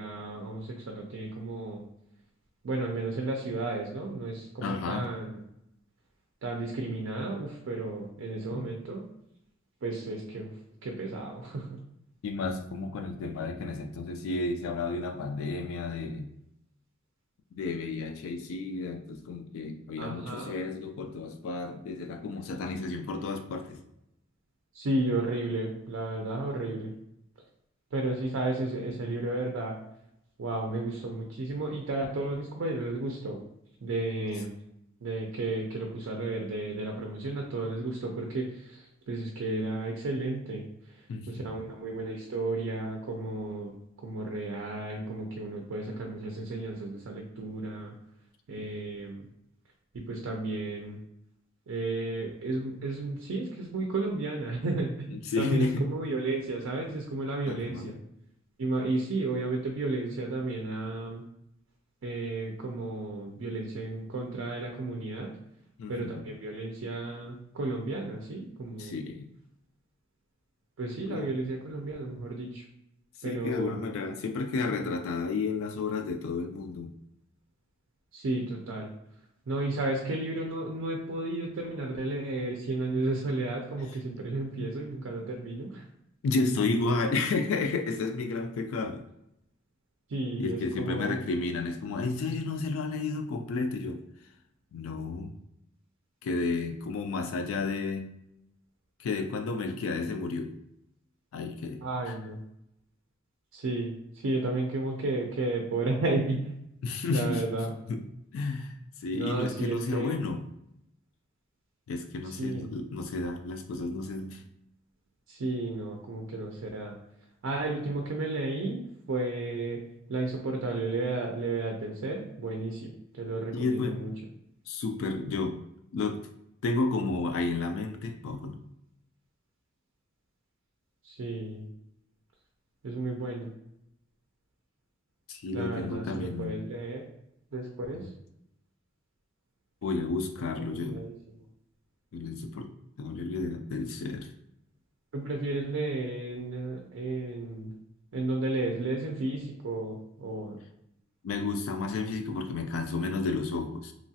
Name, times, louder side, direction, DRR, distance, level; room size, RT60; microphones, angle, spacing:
voice 1, 0.0-1.9 2.6-5.4 6.4-9.1 9.8-10.6 10.8-11.8 20.0-20.6 24.7-26.9 27.9-29.8 30.4-33.4 33.8-34.5 35.0-43.7 44.0-47.9 48.5-49.2 49.9-51.0 51.7-55.1 55.4-58.0 58.6-61.2 62.0-65.4 65.9-68.9 70.8-72.6 73.2-73.8 78.1-78.9 79.5-85.8 90.1-91.2 101.8-102.4 103.5-106.5 107.1-107.7 109.1-110.2 112.2-112.7 115.3-117.0 117.4-119.8 120.1-124.1 131.0-131.6 132.8-133.5 135.5-137.0 137.5-138.1 140.6-141.4 145.1-147.7 148.1-150.6, right 2 dB, 85° right, 1 dB, 0.4 m, -33 dB
voice 2, 4.6-5.1 8.5-8.7 12.2-16.3 17.5-23.8 41.1-41.5 55.3-55.8 57.5-57.9 65.8-66.2 68.8-69.3 71.1-71.3 73.2-76.9 86.2-89.1 90.4-94.1 94.7-95.3 96.2-98.1 99.0-100.5 101.3-102.1 106.8-107.4 107.9-108.0 108.3-108.7 109.0-110.4 111.9-114.4 123.5-124.0 124.7-125.6 125.9-126.2 126.6-128.6 135.3-136.6 137.9-138.1 139.8-141.0 142.1-142.7 143.0-144.3 151.2-153.9, left 3 dB, 85° left, 5 dB, 0.3 m, -32 dB
3.0 x 2.3 x 2.7 m, 0.80 s
head